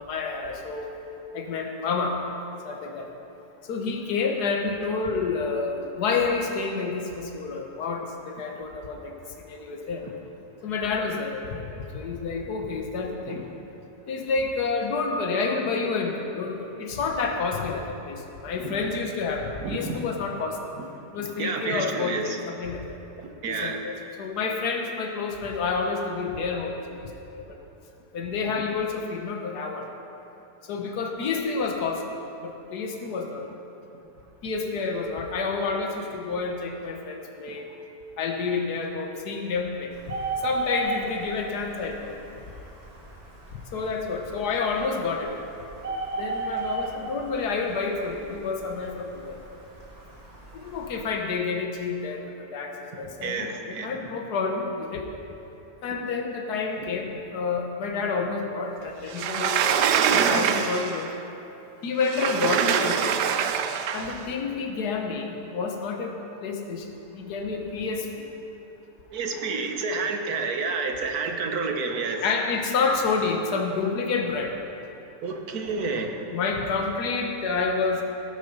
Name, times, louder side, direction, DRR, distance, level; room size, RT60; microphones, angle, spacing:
voice 1, 0.1-0.9 1.3-2.2 2.6-3.1 3.7-9.1 9.5-10.0 10.6-13.4 14.1-20.6 21.1-23.0 23.5-27.0 27.3-27.4 28.1-29.8 30.7-32.2 32.4-33.4 34.4-37.6 38.2-39.9 40.4-42.0 43.7-45.3 46.2-49.3 50.5-55.0 55.8-61.1 61.8-63.3 63.9-66.1 66.4-66.9 67.1-68.1 72.2-74.5 76.3-78.0, left 4 dB, 75° left, 2 dB, 1.6 m, -29 dB
voice 2, 19.6-20.0 20.8-20.9 21.4-22.4 23.2-23.8 37.5-37.6 53.2-54.1 56.8-56.9 69.1-72.2 75.2-76.3, right 4 dB, 70° right, 4 dB, 1.5 m, -30 dB
Bird, 39.9-51.1, right 3 dB, 25° right, 1.6 m, -36 dB
Sliding door, 59.1-61.1 62.0-64.2, right 8 dB, 90° right, 1.2 m, -24 dB
17.5 x 6.7 x 5.5 m, 2.9 s
omnidirectional pair, 1.7 m